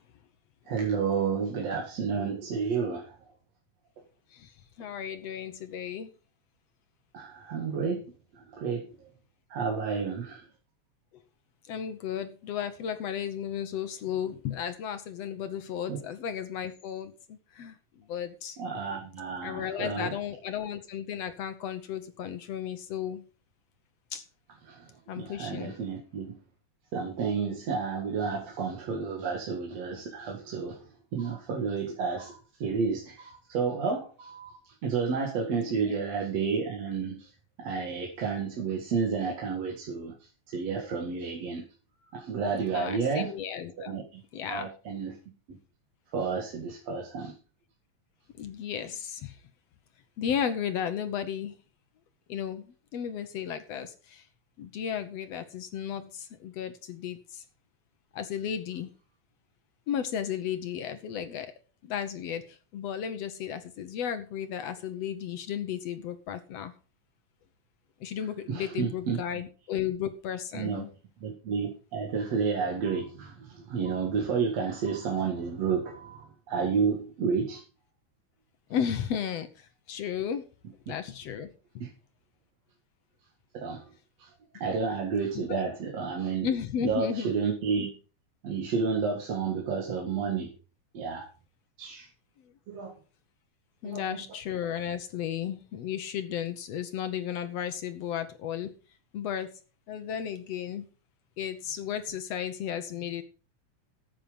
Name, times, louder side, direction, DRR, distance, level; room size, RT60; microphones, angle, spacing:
voice 1, 0.7-3.2 7.1-8.0 8.3-8.9 9.5-10.5 15.9-16.0 18.6-20.1 24.6-24.9 25.2-26.4 26.9-34.6 34.8-37.3 37.6-41.6 42.1-43.3 43.8-44.2 44.5-45.2 46.1-47.4 68.5-69.2 70.5-70.8 71.2-77.6 80.9-81.0 81.8-81.9 83.5-83.9 84.2-86.5 86.8-87.9 88.4-90.5 90.9-91.3 91.8-92.1 92.7-93.0 93.8-94.2, right 5 dB, 55° right, -1 dB, 3.1 m, -31 dB
voice 2, 4.8-6.1 11.7-17.8 18.1-18.6 19.4-23.2 24.1-24.2 25.1-25.8 35.7-35.9 42.7-43.9 44.3-44.7 48.4-49.4 50.2-51.5 52.3-54.2 54.6-57.4 58.1-58.9 59.9-61.5 61.9-66.7 68.0-70.9 78.7-80.5 80.9-81.5 81.8-81.9 85.4-85.6 86.4-87.3 93.8-98.7 99.1-99.5 99.9-100.9 101.4-103.2, left 9 dB, 65° left, 10 dB, 1.8 m, -34 dB
13.0 x 8.8 x 5.3 m, 0.37 s
omnidirectional pair, 3.6 m